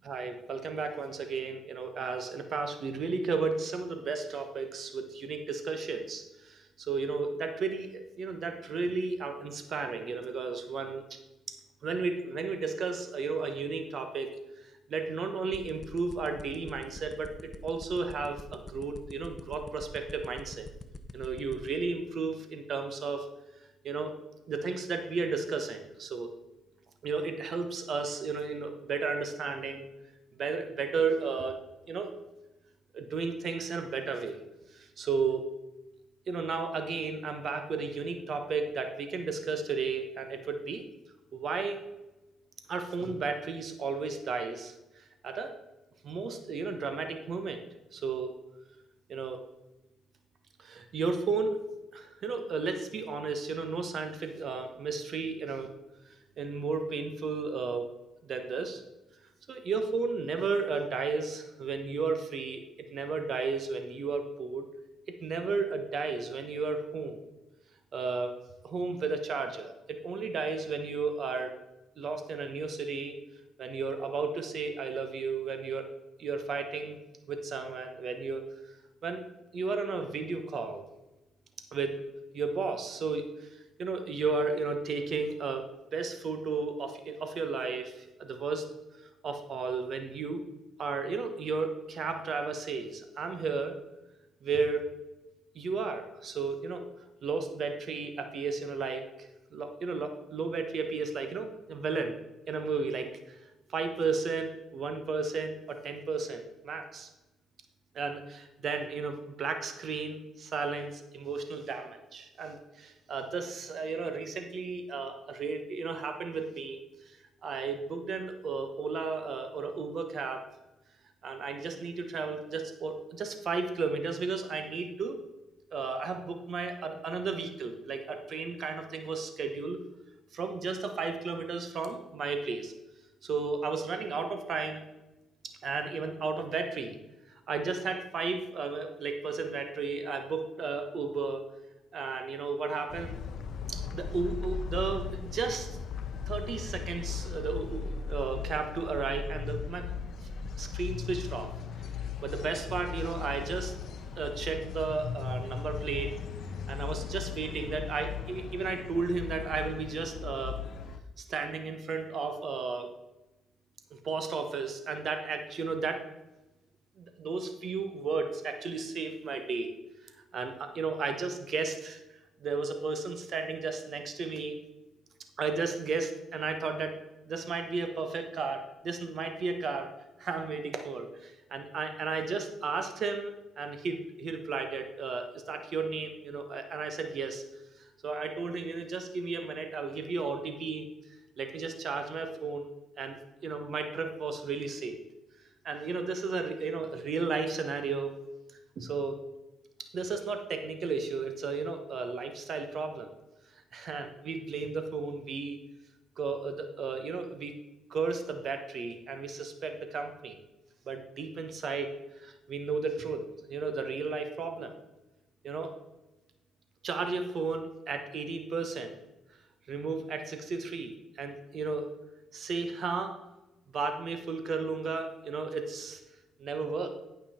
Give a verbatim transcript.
Hi, welcome back once again. You know, as in the past, we really covered some of the best topics with unique discussions. So, you know, that really, you know, that really are inspiring. You know, because when when we when we discuss, uh, you know, a unique topic, that not only improve our daily mindset, but it also have a growth, you know, growth perspective mindset. You know, you really improve in terms of, you know, the things that we are discussing. So you know it helps us you know you know better understanding better better uh, you know doing things in a better way. So you know now again I'm back with a unique topic that we can discuss today, and it would be why our phone batteries always dies at a most you know dramatic moment. So you know your phone you know uh, let's be honest, you know no scientific uh, mystery you know and more painful uh, than this. So your phone never uh, dies when you are free, it never dies when you are bored, it never uh, dies when you are home uh, home with a charger. It only dies when you are lost in a new city, when you're about to say I love you, when you're you're fighting with someone, when you when you are on a video call with your boss. So you know you are you know taking a best photo of of your life. The worst of all, when you are you know your cab driver says I'm here where you are. So you know lost battery appears you know like lo- you know lo- low battery appears like you know a villain in a movie, like five percent, one percent, or ten percent max. And then you know black screen, silence, emotional damage. And uh, this uh, you know recently uh, re- you know happened with me. I booked an uh, ola uh, or a uber cab, and I just need to travel just or just five kilometers because I need to uh, I have booked my uh, another vehicle, like a train kind of thing was scheduled from just the five kilometers from my place. So I was running out of time and even out of battery. I just had five uh, like percent battery. I booked uh, Uber, and you know what happened? The U- U- the just thirty seconds uh, the U- uh, cab to arrive, and the, my screen switched off. But the best part, you know, I just uh, checked the uh, number plate, and I was just waiting. That I e- even I told him that I will be just uh, standing in front of. Uh, post office, and that act you know that th- those few words actually saved my day. And uh, you know I just guessed there was a person standing just next to me. I just guessed, and I thought that this might be a perfect car, this might be a car I'm waiting for. And i and i just asked him, and he he replied that uh, is that your name, you know and I said yes. So I told him, you know just give me a minute, I'll give you a otp, let me just charge my phone. And you know my trip was really saved. And you know this is a re- you know real life scenario. So this is not technical issue, it's a you know a lifestyle problem. And we blame the phone, we go, uh, the, uh, you know we curse the battery, and we suspect the company. But deep inside we know the truth, you know the real life problem. you know Charge your phone at eighty percent, remove at sixty-three, and you know say हाँ बाद में full कर लूँगा. You know it's never work.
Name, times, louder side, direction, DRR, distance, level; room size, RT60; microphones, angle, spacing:
voice 1, 0.0-11.2 11.5-11.6 11.8-20.7 21.1-23.3 23.8-24.2 24.5-26.3 27.0-29.9 30.4-31.6 31.9-32.2 32.9-34.4 34.7-35.5 36.3-40.8 41.3-41.8 42.7-45.5 46.0-47.6 47.9-48.3 49.1-49.4 50.6-51.6 51.9-55.7 56.4-57.9 58.2-58.8 59.5-64.7 65.1-67.2 67.9-68.4 68.6-71.5 72.0-73.2 73.6-75.9 76.2-77.0 77.3-78.4 79.0-79.2 79.5-80.8 81.7-82.0 82.3-83.5 83.8-85.7 85.9-88.7 89.2-90.4 90.8-93.7 94.4-94.9 95.5-96.8 97.2-102.2 102.5-103.1 103.7-107.1 107.9-116.8 117.4-120.4 121.2-125.2 125.7-129.8 130.3-132.7 133.2-134.9 135.4-137.0 137.5-141.4 141.9-143.2 143.7-145.7 146.3-149.9 150.6-151.5 152.2-153.7 154.2-156.2 156.7-160.6 161.2-162.9 164.0-166.0 167.0-169.7 170.3-172.0 172.4-174.6 175.4-177.0 177.3-179.9 180.2-187.4 188.0-190.9 191.4-192.7 193.0-195.0 195.6-198.2 198.8-199.2 199.9-203.1 203.7-205.6 206.2-207.5 207.9-210.4 210.9-211.9 212.2-214.7 215.4-215.7 216.8-218.9 219.7-221.9 222.3-223.2 223.7-226.0 226.4-226.9, right 4 dB, 55° right, 7 dB, 1.2 m, -34 dB
sound 1, 15.5-21.7, left 3 dB, 30° left, 0.9 m, -43 dB
sound 2, 142.9-161.0, left 6 dB, 70° left, 0.7 m, -37 dB
11.5 x 5.4 x 4.3 m, 0.99 s
cardioid pair, 90°, 0 cm